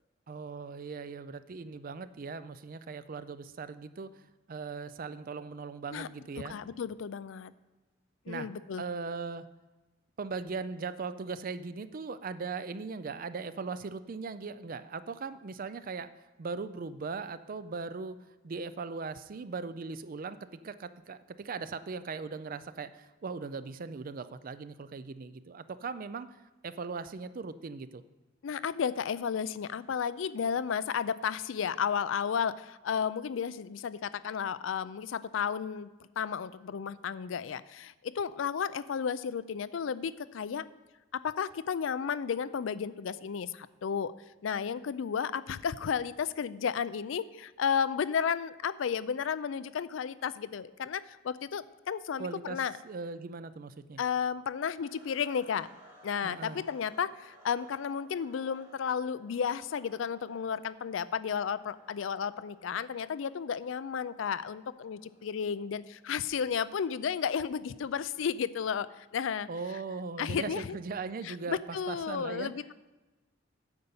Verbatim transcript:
Oh, iya iya, berarti ini banget ya, maksudnya kayak keluarga besar gitu, eee, saling tolong-menolong banget Nah, gitu itu ya? Kak, betul betul banget. Mhm, Nah, betul. eee, pembagian jadwal tugas kayak gini tuh ada ininya nggak, ada evaluasi rutinnya nggih nggak? Ataukah misalnya kayak baru berubah atau baru dievaluasi, baru di-list ulang ketika ketika ketika ada satu yang kayak udah ngerasa kayak, "Wah udah nggak bisa nih, udah nggak kuat lagi nih kalau kayak gini," gitu? Ataukah memang evaluasinya tuh rutin gitu? Nah, ada Kak evaluasinya, apalagi dalam masa adaptasi ya, awal-awal, eee, mungkin bias bisa dikatakanlah, eee, mungkin satu tahun pertama untuk berumah tangga ya. Itu melakukan evaluasi rutinnya tuh lebih ke kayak, apakah kita nyaman dengan pembagian tugas ini? Satu. Nah, yang kedua, apakah kualitas kerjaan ini, eee, beneran, apa ya, beneran menunjukkan kualitas gitu. Karena waktu itu kan suamiku pernah Kualitas, eee, gimana tuh maksudnya? Mmm, pernah nyuci piring nih, Kak. Nah, tapi Heeh. ternyata, mmm, karena mungkin belum terlalu biasa gitu kan untuk mengeluarkan pendapat di awal-awal per di awal-awal pernikahan, ternyata dia tuh nggak nyaman, Kak, untuk nyuci piring dan hasilnya pun juga nggak yang begitu bersih gitu loh. Nah, Oh, jadi akhirnya hasil kerjaannya juga pas-pasan betul, lah ya? lebih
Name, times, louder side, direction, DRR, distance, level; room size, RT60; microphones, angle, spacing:
voice 1, 0.3-4.1 4.5-6.6 8.3-8.5 8.8-9.5 10.2-16.1 16.4-18.2 18.4-20.4 20.6-26.4 26.6-28.0 52.2-54.0 56.2-56.6 69.5-72.5, right 4 dB, 45° right, 14 dB, 0.4 m, -39 dB
voice 2, 6.4-7.5 8.3-8.8 28.4-40.7 41.1-44.1 44.4-52.8 54.0-55.7 56.0-69.5 70.2-70.8 71.2-72.7, left 7 dB, 80° left, 16 dB, 0.4 m, -33 dB
sound 1, 54.8-68.9, equal, 70° right, 3.1 m, -60 dB
9.6 x 5.2 x 7.1 m, 1.2 s
head